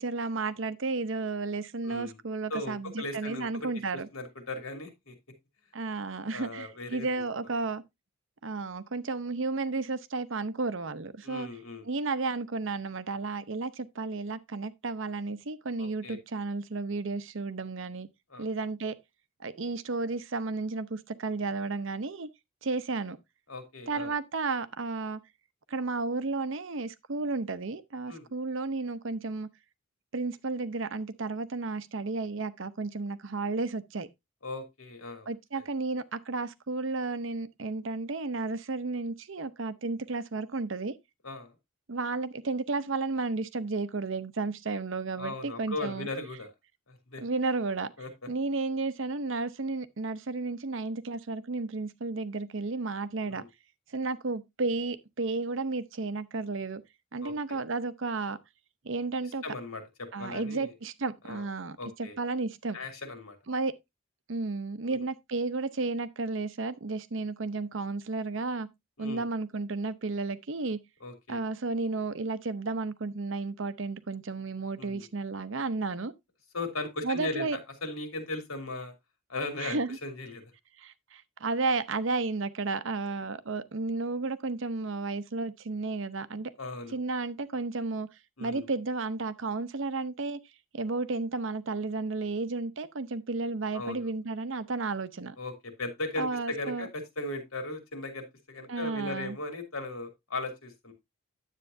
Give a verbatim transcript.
టీచర్‌లా మాట్లాడితే ఇదో లెసను, హ్మ్. స్కూల్‌లో సో, ఒక ఇంకొక సబ్జెక్ట్ లెసన్ అనేసి ఇంకొక అనుకుంటారు. టీచరొచ్చిందనుకుంటారు గానీ ఆ! ఆహ్, వేరేగా ఇదే ఒక తీసుకోరు. ఆ! కొంచెం హ్యూమన్ రిసోర్స్ టైప్ అనుకోరు వాళ్ళు. సో, హ్మ్. హ్మ్. నేనదే అనుకున్నానన్నమాట. అలా ఎలా చెప్పాలి? ఎలా కనెక్ట్ అవ్వాలనేసి కొన్ని ఓకే. యూట్యూబ్ ఛానెల్స్‌లో వీడియోస్ చూడడం గానీ, ఆ! లేదంటే ఆహ్, ఈ స్టోరీస్ సంబంధించిన పుస్తకాలు చదవడం గానీ చేశాను. ఓకే. ఆ! తర్వాత ఆహ్, అక్కడ మా ఊర్లోనే స్కూలుంటది. ఆ హ్మ్. స్కూల్‌లో నేను కొంచెం ప్రిన్సిపల్ దగ్గర అంటే తర్వాత నా స్టడీ అయ్యాక కొంచెం నాకు హాలిడేసొచ్చాయి. ఓకే. ఆ! వచ్చాక వచ్చాయి. నేను అక్కడ ఆ స్కూల్‌లో నేను ఏంటంటే నర్సరీ నుంచి ఒక టెన్త్ క్లాస్ వరకుంటది. ఆ! వాళ్ళకి టెన్త్ క్లాస్ వాళ్ళని మనం డిస్టర్బ్ జేయకూడదు ఎగ్జామ్స్ టైమ్‌లో గాబట్టి అవును. అప్పుడు కొంచెం వాళ్ళు వినరు గూడా. అంతేలే. వినరు గూడా. నేనేం జేశాను నర్సనీ నర్సరీ నుంచి నైన్త్ క్లాస్ వరకు నేను ప్రిన్సిపల్ దగ్గరికెళ్లి మాట్లాడా. హ్మ్. సో, నాకు పే పే గూడా మీరు చేయనక్కర్లేదు. అంటే నాకు ఓకే. అదొక ఏంటంటే ఒక ఇష్టమన్నమాట ఆహ్, చెప్పాలని. ఎగ్జాక్ట్ ఇష్టం. ఆ! ఆ! ఓకే. చెప్పాలని ఇష్టం. ప్యాషనన్నమాట. మరి హ్మ్. మీరు హ్మ్. నాకు పే గూడా చేయనక్కర్లేదు సార్. జస్ట్ నేను కొంచెం కౌన్సిలర్‌గా హ్మ్. ఉందామనుకుంటున్న పిల్లలకి. ఓకే. ఆహ్, సో, నేను ఇలా చెప్దామనుకుంటున్నా ఇంపార్టెంట్ కొంచెం హ్మ్. మోటివేషనల్ లాగా అన్నాను. సో, తను క్వెషన్ మొదట్లో జేయలేదా? అసలు నీకేం తెలుసమ్మా అని అని క్వెషన్ జేయలేదా? అదే, అదే అయిందక్కడ. ఆహ్, ఒ నువ్వు గూడా కొంచెం వయసులో చిన్నే గదా! అంటే అవును. చిన్న అంటే కొంచెము మరీ హ్మ్. పెద్ద అంటే ఆ కౌన్సిలర్ అంటే అబౌట్ ఎంత మన తల్లిదండ్రుల ఏజ్ ఉంటే కొంచెం పిల్లలు భయపడి అవును. వింటారని అతని ఆలోచన. ఓకే. పెద్దగా ఆహ్, కనిపిస్తే సో గనక ఖచ్చితంగా వింటారు. చిన్నగా కనిపిస్తే గనక ఆ! వినరేమో అని తను ఆలోచిస్తుంది.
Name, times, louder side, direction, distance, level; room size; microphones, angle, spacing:
voice 1, 0.0-4.1 5.7-7.8 8.4-11.5 11.9-18.1 18.4-19.0 19.4-22.3 22.6-23.2 23.9-25.2 25.7-29.5 30.1-34.1 35.3-40.9 41.9-46.1 47.2-47.9 48.3-53.4 53.9-56.8 57.1-58.4 58.8-59.4 60.1-62.8 63.5-63.7 64.3-68.7 69.0-70.8 71.3-76.1 77.0-77.6 79.6-79.9 80.8-86.5 86.9-88.1 88.4-90.4 90.7-95.3 96.2-96.9 98.7-99.4, right 3 dB, 65° right, 0.7 m, -32 dB
voice 2, 1.8-2.2 2.5-3.7 3.9-5.1 6.3-7.2 11.2-11.9 15.8-16.2 18.3-18.5 23.5-24.1 28.1-28.3 34.4-35.3 35.5-35.6 41.2-41.5 45.2-46.5 46.9-47.2 48.0-48.1 53.2-53.5 57.2-57.6 59.4-60.7 61.2-61.5 61.8-62.2 62.7-63.4 64.8-65.0 69.0-69.2 71.0-71.4 74.8-75.1 76.5-77.5 77.8-78.9 79.3-80.4 86.6-87.0 88.4-88.6 93.7-94.1 95.4-100.9, left 2 dB, 90° left, 2.9 m, -38 dB
10.0 x 8.2 x 2.6 m
head